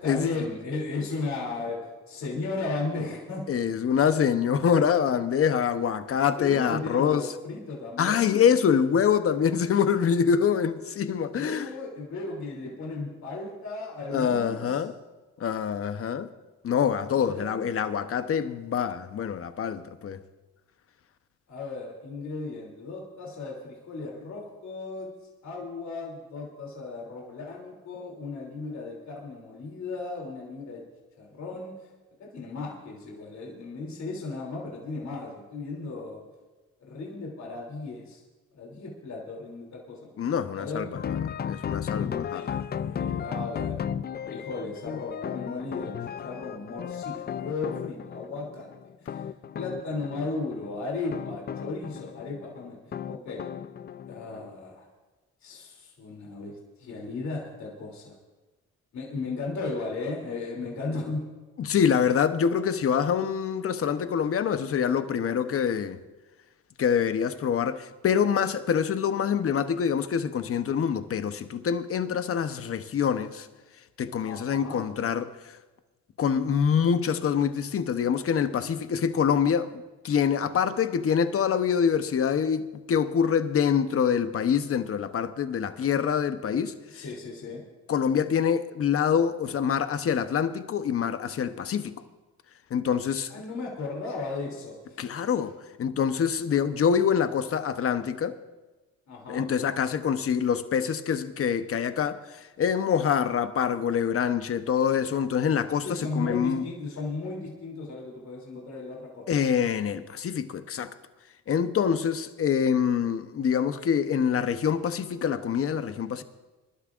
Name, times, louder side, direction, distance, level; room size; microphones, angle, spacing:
voice 1, 0.0-1.8 2.1-3.5 6.4-8.4 11.3-14.8 17.1-17.6 21.5-25.1 25.4-30.8 31.2-31.7 32.2-36.2 36.8-38.2 38.6-40.1 40.5-40.8 42.3-43.8 44.3-48.7 49.0-49.3 49.5-53.4 54.1-54.9 55.4-56.5 56.8-58.1 58.9-61.2 74.2-74.8 86.9-87.6 93.3-95.3 99.1-99.4 105.8-109.2, left 3 dB, 65° left, 3.1 m, -35 dB
voice 2, 3.5-7.3 8.0-11.7 14.1-14.9 15.4-16.3 16.6-20.2 40.2-41.2 41.4-42.6 61.6-66.0 66.8-73.5 74.0-75.6 76.2-87.0 87.9-92.0 92.7-93.3 95.0-98.4 99.3-106.6 109.3-110.9 111.5-116.2, left 7 dB, 50° left, 0.9 m, -25 dB
sound 1, 40.9-54.5, left 8 dB, 35° left, 0.4 m, -35 dB
25.5 x 12.0 x 2.5 m
cardioid pair, 90°, 30 cm